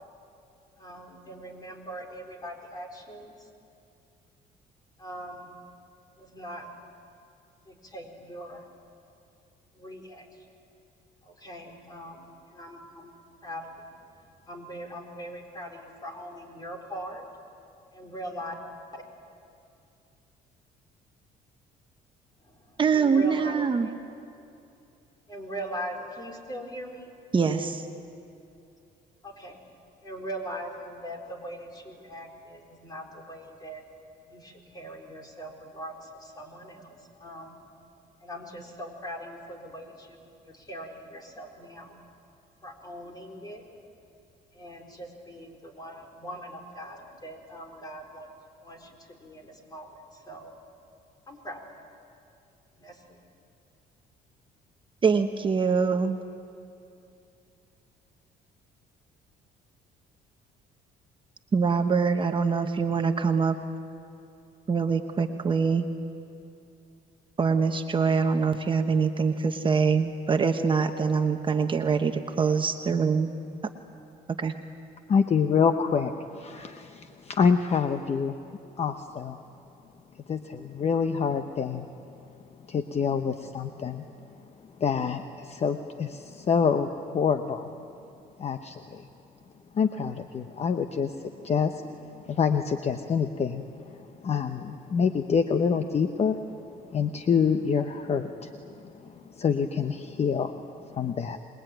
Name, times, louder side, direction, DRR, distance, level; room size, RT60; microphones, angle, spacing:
voice 1, 0.8-3.5 5.0-5.5 6.2-6.7 7.7-8.6 9.7-10.5 11.2-13.1 13.4-13.8 14.5-17.2 17.9-18.5 22.4-24.0 25.3-27.1 29.2-29.6 30.0-33.8 34.3-37.6 38.2-42.0 42.6-43.7 44.5-48.4 48.6-50.6 51.3-51.6 52.7-53.2, equal, 25° left, 3 dB, 4.5 m, -41 dB
voice 2, 22.8-23.9 27.3-27.9 55.0-56.2 61.5-63.6 64.7-65.9 67.4-73.3 74.4-74.5, right 5 dB, 30° right, 6 dB, 1.1 m, -24 dB
voice 3, 75.1-78.3 78.8-79.4 80.3-81.9 82.7-84.0 84.8-87.7 88.4-89.0 89.7-91.8 92.2-93.7 94.2-96.4 96.9-98.6 98.8-98.9 99.3-101.4, left 6 dB, 40° left, 7 dB, 1.0 m, -26 dB
26.5 x 21.5 x 9.2 m, 2.6 s
cardioid pair, 110°, 17 cm